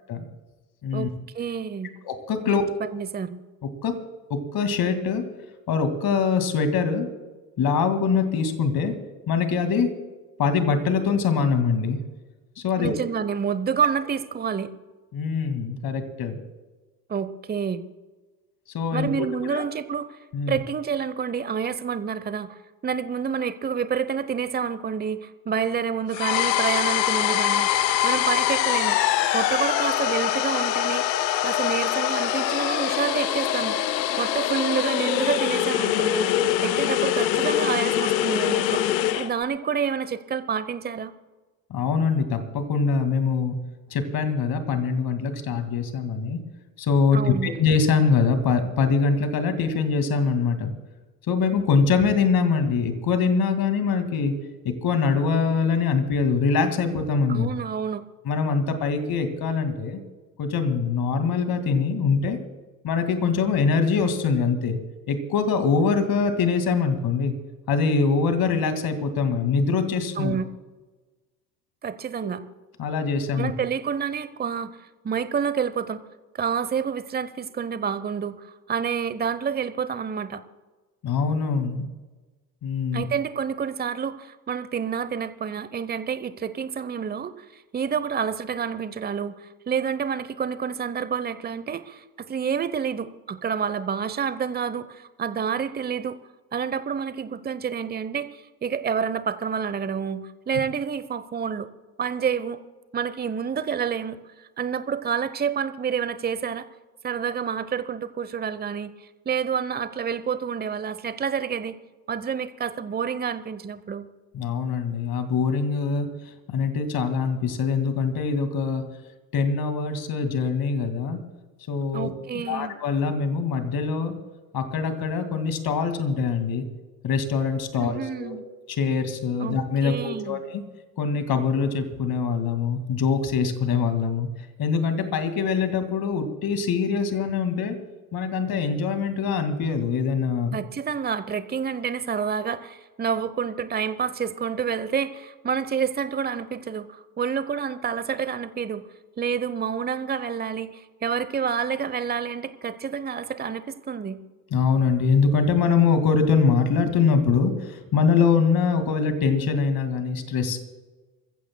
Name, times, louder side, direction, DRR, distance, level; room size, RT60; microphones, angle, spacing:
voice 1, 1.3-1.9 2.4-3.4 12.8-14.7 17.1-17.8 18.9-20.2 20.5-29.0 29.3-31.1 31.4-38.8 39.2-41.1 47.1-47.5 57.3-58.0 70.2-70.5 71.8-72.4 73.4-76.0 76.3-80.4 82.9-96.2 96.5-101.7 102.0-102.6 102.9-106.7 107.0-108.9 109.2-111.8 112.1-114.1 121.9-122.7 127.8-128.4 129.4-130.4 140.5-148.8 149.2-154.2, right 7 dB, 20° right, 13 dB, 0.9 m, -28 dB
voice 2, 2.0-2.6 3.8-3.9 4.3-5.2 5.7-7.1 7.6-8.9 9.3-9.9 10.4-12.0 12.6-12.9 15.1-16.4 18.7-19.6 20.3-20.6 41.7-43.6 43.9-46.4 46.8-50.7 51.3-54.3 54.6-57.5 58.2-60.0 60.4-62.4 62.8-64.8 65.1-67.3 67.7-70.3 72.2-72.3 72.8-73.5 81.0-81.9 82.6-83.0 114.3-116.1 116.5-118.8 119.3-121.2 121.7-122.1 122.5-124.1 124.5-126.6 127.0-128.4 128.7-130.6 131.0-134.3 134.6-137.7 138.1-140.6 154.5-160.6, left 5 dB, 45° left, 8 dB, 2.3 m, -23 dB
sound 1, 26.1-39.3, left 12 dB, 75° left, 0.9 m, -23 dB
28.0 x 15.0 x 2.3 m, 1.2 s
hypercardioid pair, 60°, 50 cm